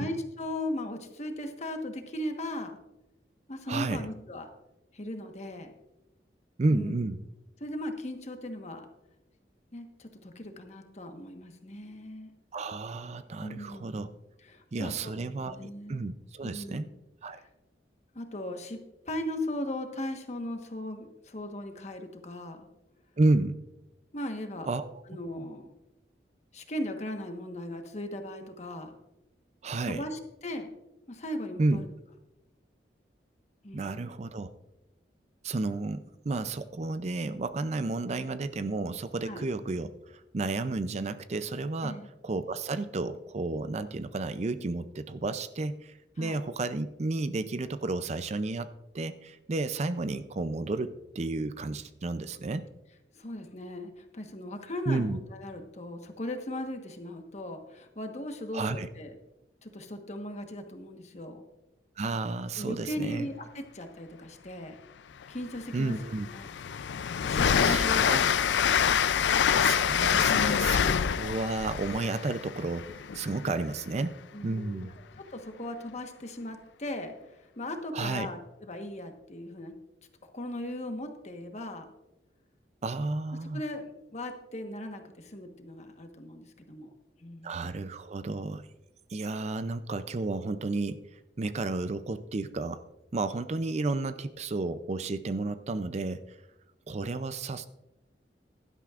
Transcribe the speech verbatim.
最初、ま、落ち着いてスタートできれば、ま、その後はミはい。スは減るので、うんううん。ん。それで、ま、緊張っていうのは、ね、ちょっと解けるかなとは思いますね。ああ、うなるほん。ど。いや、それは、いね、うん、そうですね。うん。はい。あと、失敗の想像を対象のそう想像に変えるとか、うん。まあ、言えば、あ、あの、試験でわからない問題が続いた場合とか、飛ばはい。して、ま、最後にうん。戻るとか。うなるん。ほど。その、まあ、そこでわかんない問題が出ても、そこでくはい。よくよ悩むんじゃなくて、それはええ。こうバッサリとこう、なんていうのかな、勇気持って飛ばして、で、はい。他ににできるところを最初にやって、で、最後にこう戻るっていう感じなんですね。そうですね。やっぱりそのわからない問うん。題があると、そこでつまずいてしまうと、わ、どうしようどうしようっはい。て、ちょっと人って思いがちだと思うんですよ。ああ、そうで余計にすね。焦っちゃったりとかして、緊張してうんうきますよん。ね。そうですね。そこは思い当たるところすごくありますね。ううん。ん。ちょっとそこは飛ばしてしまって、ま、後からやはい。ればいいやっていう風な、ちょっと心の余裕を持っていれば、ま、そこで、ああ。わってならなくて済むっていうのがあると思うんですけども。うん。なるほど。いや、なんか今日はほんとに目から鱗っていうか、まあ、ほんとにいろんな Tips を教えてもらったので、これはさす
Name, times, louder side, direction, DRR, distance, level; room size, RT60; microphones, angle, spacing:
voice 1, 0.0-2.8 3.5-4.5 4.9-5.7 6.7-7.0 7.6-8.9 9.7-12.3 13.4-14.1 14.4-16.0 16.4-17.0 17.3-17.5 18.1-22.6 24.1-24.7 25.1-25.7 26.5-28.9 29.8-30.7 31.1-31.9 33.6-34.1 39.2-39.4 41.8-42.1 46.2-46.4 53.1-59.1 59.6-61.4 62.6-64.8 65.3-66.5 67.2-68.4 70.3-71.2 74.3-77.1 77.6-79.7 80.2-81.8 83.4-86.9 87.2-87.6, left 1 dB, 40° left, 5 dB, 1.3 m, -38 dB
voice 2, 3.7-4.1 6.6-7.3 12.5-14.1 14.7-15.6 15.9-16.9 17.2-17.4 23.2-23.6 24.6-24.9 25.3-25.5 29.6-30.0 31.6-31.8 33.7-34.5 35.4-42.0 42.2-52.7 54.9-55.2 58.5-58.9 62.0-63.3 65.7-66.3 67.5-68.2 69.6-74.2 74.4-74.9 77.9-78.3 82.8-83.6 87.4-88.6 89.1-91.0 91.4-92.8 93.1-96.4 96.9-97.7, right 3 dB, 40° right, 12 dB, 0.5 m, -32 dB
Train, 65.2-65.3 65.7-73.5, left 7 dB, 90° left, 0.4 m, -26 dB
16.5 x 12.0 x 2.5 m, 0.95 s
head